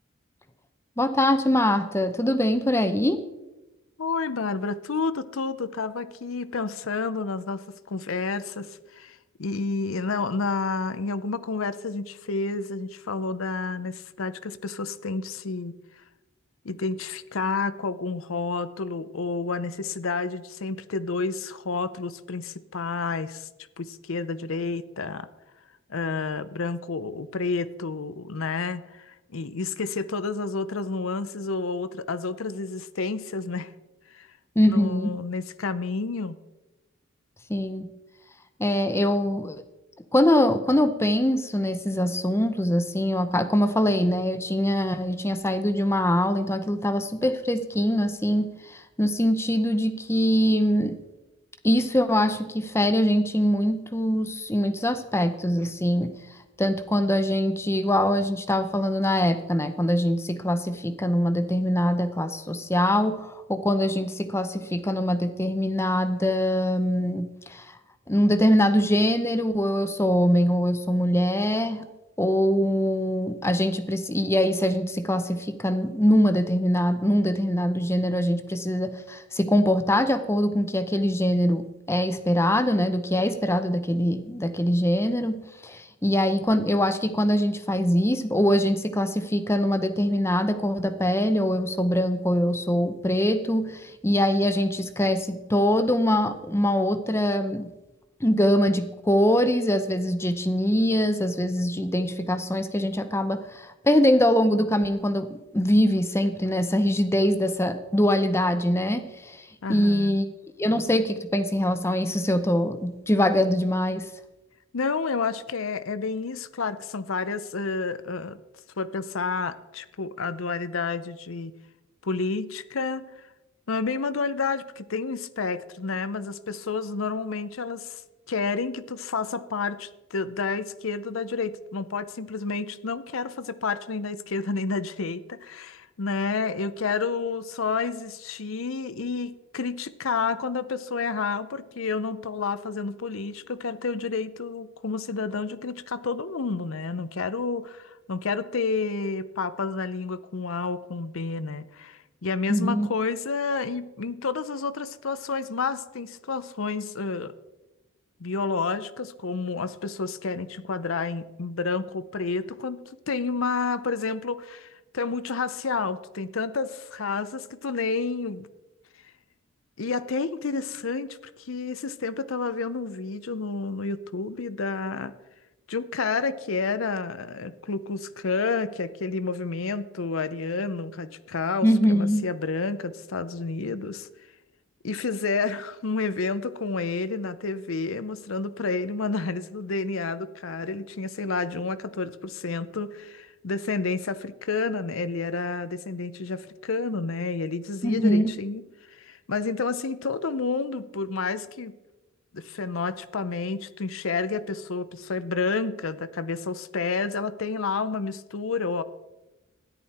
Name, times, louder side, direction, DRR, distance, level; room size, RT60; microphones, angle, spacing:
voice 1, 1.0-3.2 34.6-35.1 37.5-37.9 38.6-39.6 40.1-51.0 51.6-56.2 56.6-67.8 68.1-71.9 72.2-97.7 98.2-110.3 110.6-114.1 152.5-152.9 181.6-182.2 197.8-198.3, equal, 10° left, 10 dB, 0.7 m, -23 dB
voice 2, 4.0-15.8 16.6-23.5 23.8-25.3 25.9-33.7 34.1-34.3 34.7-36.4 109.6-110.2 114.7-118.4 118.8-121.5 122.0-123.0 123.7-128.0 128.3-157.3 158.2-162.8 163.1-168.5 169.8-175.1 175.7-184.1 184.8-198.6 198.9-201.7 202.3-208.8, left 4 dB, 80° left, 15 dB, 0.6 m, -30 dB
13.5 x 10.5 x 4.3 m, 1.0 s
head